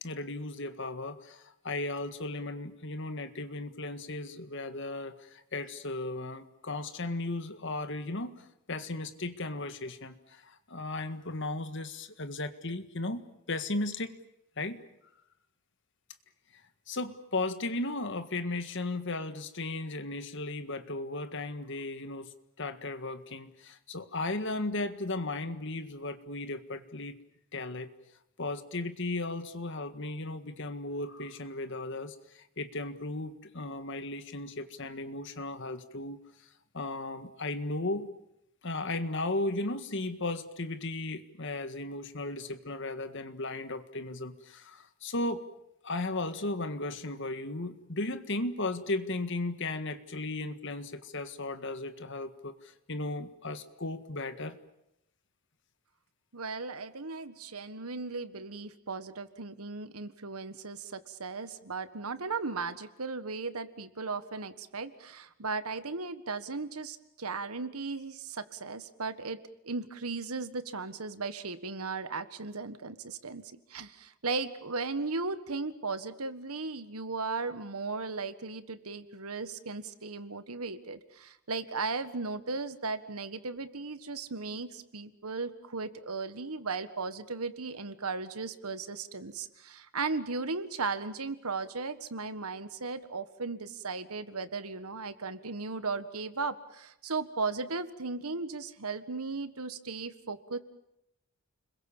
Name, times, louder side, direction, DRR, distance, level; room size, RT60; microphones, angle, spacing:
voice 1, 0.0-14.2 14.6-14.8 16.5-16.6 16.9-27.2 27.5-27.9 28.4-36.2 36.7-38.1 38.6-45.5 45.8-54.6, left 2 dB, 55° left, 9 dB, 1.7 m, -36 dB
voice 2, 56.3-69.4 69.6-100.6, right 4 dB, 80° right, 12 dB, 1.6 m, -36 dB
30.0 x 22.0 x 7.3 m, 0.83 s
head